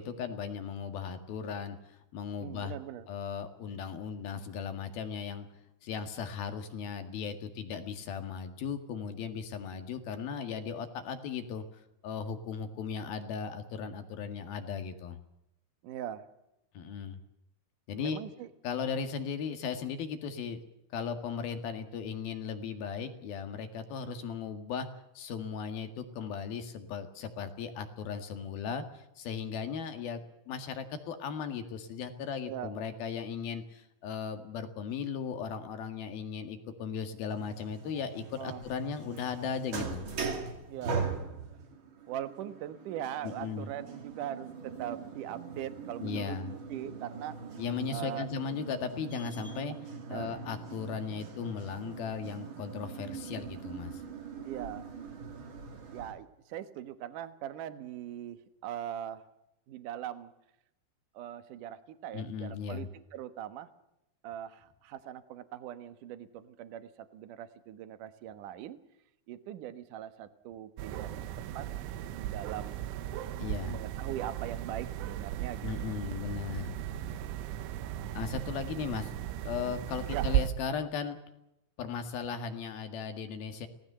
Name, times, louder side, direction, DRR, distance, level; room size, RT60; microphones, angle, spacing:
voice 1, 0.0-2.7 3.1-5.5 5.8-11.7 12.0-15.2 16.7-17.2 17.9-18.2 18.6-20.6 20.9-24.9 25.2-40.1 43.2-43.7 46.0-46.5 47.6-49.7 50.1-54.0 62.1-62.9 73.4-73.8 75.6-76.8 78.1-79.1 79.5-81.2 81.8-83.7, left 6 dB, 60° left, 7 dB, 3.5 m, -37 dB
voice 2, 2.4-3.1 15.8-16.2 18.0-18.5 32.5-32.7 38.4-38.6 40.7-41.1 42.1-46.4 46.7-47.4 47.9-48.3 50.1-50.4 54.4-54.9 55.7-59.2 59.7-60.3 61.1-63.7 64.2-68.8 69.3-71.3 71.5-71.7 72.0-72.9 73.6-75.7 80.1-80.3, right 11 dB, 65° right, 11 dB, 2.3 m, -41 dB
sound 1, 37.3-56.1, right 5 dB, 40° right, 2.1 m, -41 dB
Walking on snow in OK - far away dogs, 70.8-80.5, right 12 dB, 85° right, 3.5 m, -36 dB
26.0 x 18.5 x 6.9 m, 0.85 s
omnidirectional pair, 5.3 m